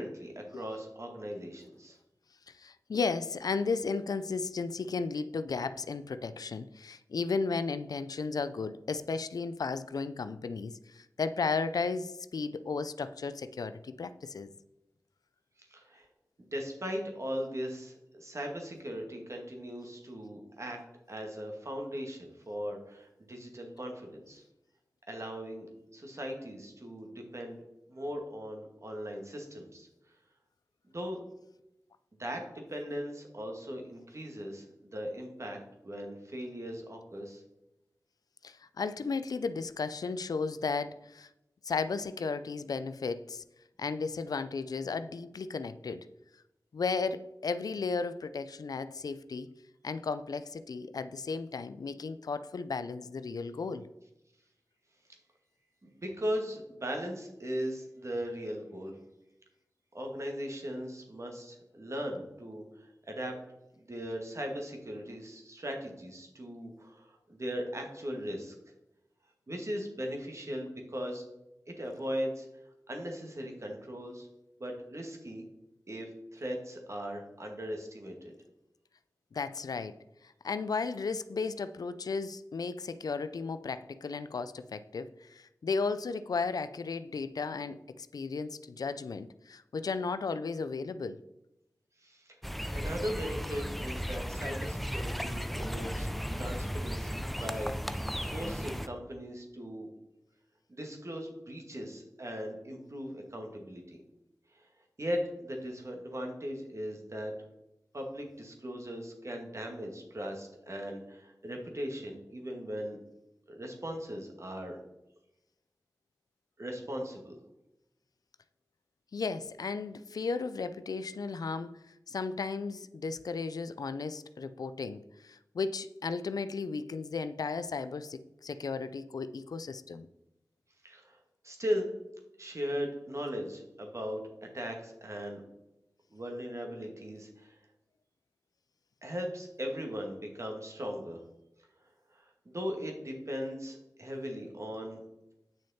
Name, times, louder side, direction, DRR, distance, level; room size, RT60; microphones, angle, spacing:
voice 1, 0.0-2.0 15.7-16.1 16.5-20.8 21.1-24.4 25.1-27.6 27.9-29.9 30.9-31.2 32.2-34.7 34.9-37.4 55.8-58.9 59.9-63.4 63.8-68.5 69.5-71.2 71.7-72.5 72.9-74.3 74.6-75.4 75.9-78.3 92.0-92.4 92.7-99.9 100.7-104.0 104.5-104.7 105.0-107.3 107.9-113.0 113.5-114.8 116.6-117.4 130.8-131.2 131.4-131.9 132.4-134.2 134.5-135.4 136.1-137.6 139.0-141.2 142.1-145.0, equal, 50° right, 2 dB, 2.0 m, -38 dB
voice 2, 2.5-14.5 38.4-41.3 41.6-43.4 43.8-46.1 46.7-49.5 49.8-53.8 79.3-80.0 80.4-91.2 119.1-130.1, left 4 dB, 90° left, 12 dB, 0.4 m, -34 dB
Vinyard Walk, 92.4-98.9, equal, ahead, 0.5 m, -35 dB
8.7 x 6.3 x 4.2 m, 0.89 s
wide cardioid pair, 55°, 6 cm